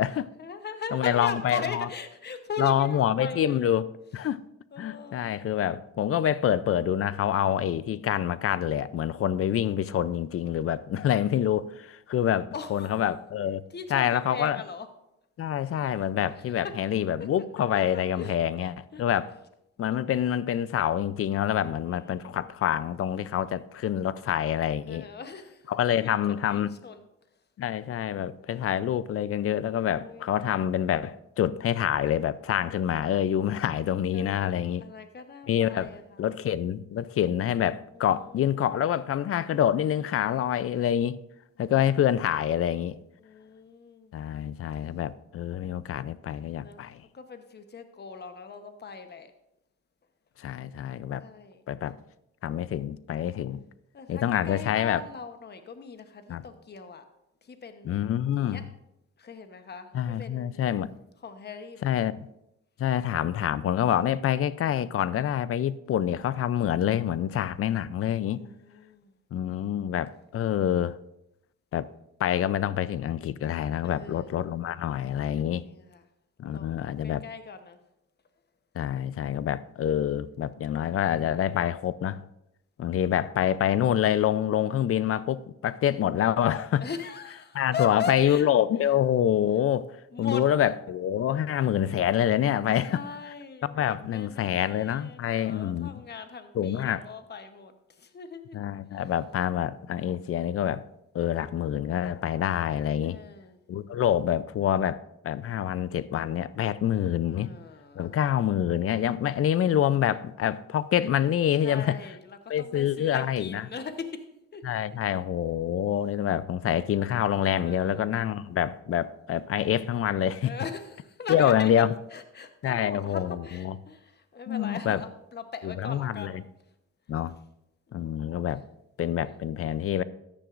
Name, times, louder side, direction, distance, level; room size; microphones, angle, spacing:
voice 1, 0.4-3.7 4.7-5.3 12.5-13.0 13.7-14.9 16.6-16.7 17.9-19.0 21.9-22.5 24.8-25.7 26.0-27.1 29.9-30.4 34.1-36.3 38.0-38.5 41.6-42.0 43.2-44.1 46.6-49.3 51.2-51.6 53.9-57.0 57.4-58.6 59.2-60.6 61.2-62.1 68.2-69.1 73.8-74.3 75.6-76.0 76.5-77.8 86.8-88.4 90.1-90.4 92.8-98.6 98.9-99.1 101.3-102.0 103.0-103.6 107.3-108.2 109.5-109.7 111.6-114.3 114.5-114.8 115.1-115.2 117.6-118.1 120.4-121.7 122.1-126.5 127.9-128.5, left 5 dB, 35° left, 1.0 m, -40 dB
voice 2, 0.9-1.9 2.6-3.9 4.1-4.4 4.8-13.6 13.9-14.6 15.4-19.3 19.8-25.0 25.7-26.7 27.6-34.8 35.5-35.9 36.2-41.2 41.6-42.9 44.1-47.0 50.4-51.2 51.7-52.0 52.4-53.6 54.1-55.0 56.3-56.4 57.9-58.6 59.9-60.9 61.8-62.3 62.8-68.4 69.3-71.0 71.7-71.9 72.2-75.6 76.4-77.2 78.8-82.2 82.8-86.9 87.5-89.9 90.2-93.0 93.6-96.0 96.5-97.0 98.5-100.9 101.1-103.2 103.7-107.5 108.0-112.0 112.5-113.6 114.6-120.5 121.3-121.9 122.6-123.7 124.5-125.0 125.6-126.4 127.1-127.4 127.9-128.6 129.0-130.0, left 10 dB, 50° left, 0.5 m, -26 dB
13.5 x 9.8 x 2.5 m
cardioid pair, 90°, 30 cm